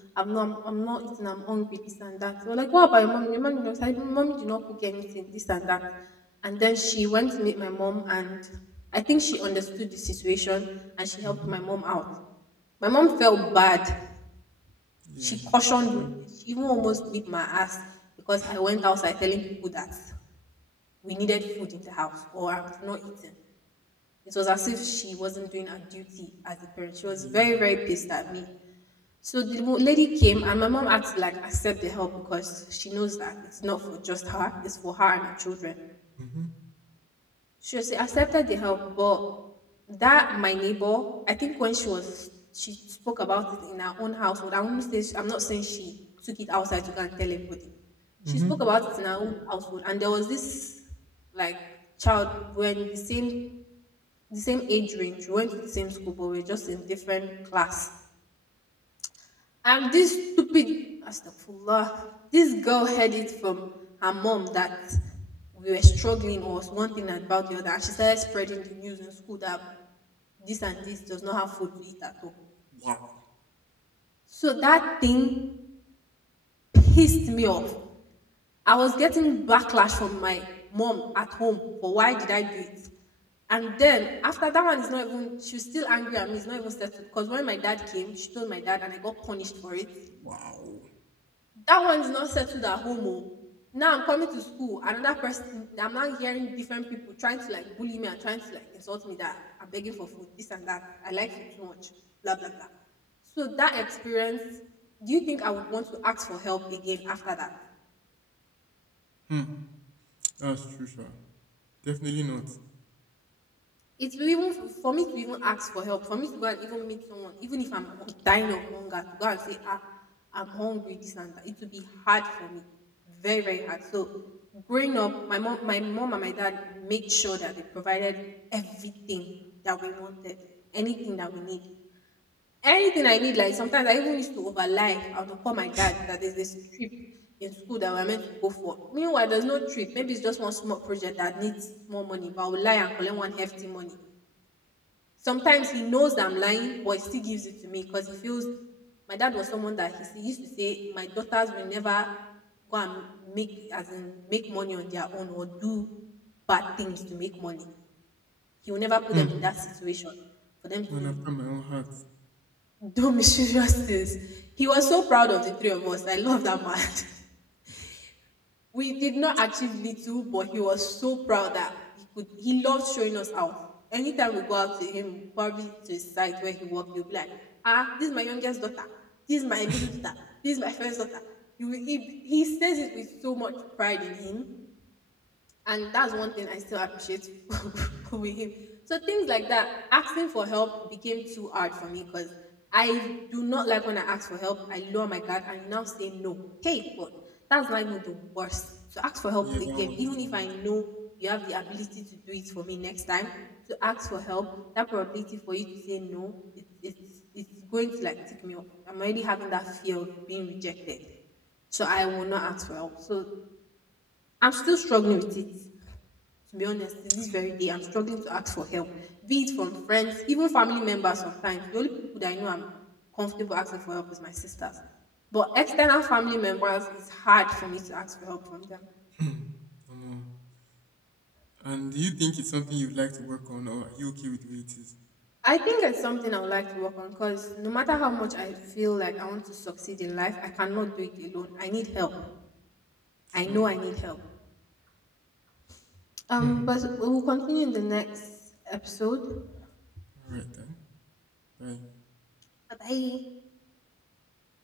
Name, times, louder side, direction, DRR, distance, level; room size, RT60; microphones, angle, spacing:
voice 1, 0.2-5.8 6.4-8.4 8.9-10.6 11.0-12.0 12.8-13.9 15.2-16.1 16.5-17.8 18.3-20.1 21.0-23.3 24.3-28.5 29.2-35.8 37.6-39.2 39.9-42.3 42.5-42.7 43.1-45.9 46.2-47.6 48.6-50.7 51.3-51.5 52.0-53.3 54.3-57.9 59.6-60.7 61.0-61.2 61.5-61.9 62.3-63.6 64.0-65.0 65.5-69.6 70.4-72.3 74.3-75.3 76.7-77.7 78.6-80.4 80.7-82.7 83.5-86.9 87.1-89.9 91.7-93.2 93.7-96.8 97.2-98.6 98.9-100.1 100.5-101.3 101.6-101.7 102.2-102.5 103.4-104.4 105.0-107.5 114.0-119.8 120.3-122.6 123.1-124.1 124.7-128.1 128.5-129.3 129.6-130.3 130.7-131.6 132.6-136.9 137.4-141.5 141.9-143.9 145.2-148.4 149.1-152.1 152.7-155.9 156.5-157.6 158.7-159.5 159.8-160.1 160.6-161.1 162.8-167.0 167.7-168.1 168.7-171.7 172.0-173.5 173.9-177.3 177.6-178.9 179.3-180.1 180.4-181.1 181.6-183.5 183.8-184.4 185.7-187.2 187.5-188.5 188.9-190.7 191.0-192.3 192.7-196.4 196.6-197.1 197.5-198.6 199.0-200.8 201.2-201.9 202.3-203.3 203.8-204.4 204.8-206.3 206.8-206.9 207.3-207.4 207.7-208.1 208.4-211.0 211.7-213.2 214.4-215.4 216.5-218.9 219.2-222.6 223.2-224.3 224.6-224.7 225.3-228.8 235.4-242.1 243.3-244.2 246.3-248.0 248.7-249.2 252.8-253.2, left 2 dB, 15° left, 3 dB, 3.1 m, -27 dB
voice 2, 11.2-11.5 15.1-15.5 16.0-16.1 27.1-27.5 36.2-36.5 48.2-48.5 72.8-73.0 90.2-90.9 109.3-109.5 110.4-111.1 111.8-112.4 135.7-135.9 159.1-159.3 160.9-161.8 167.7-167.9 179.7-179.9 199.4-200.0 200.2-200.3 217.3-217.4 229.2-229.4 229.9-230.3 231.6-234.8 243.4-243.6 246.4-246.6 250.2-250.7 251.6-251.8, right 2 dB, 55° right, 9 dB, 1.4 m, -32 dB
25.5 x 25.0 x 7.3 m, 0.80 s
head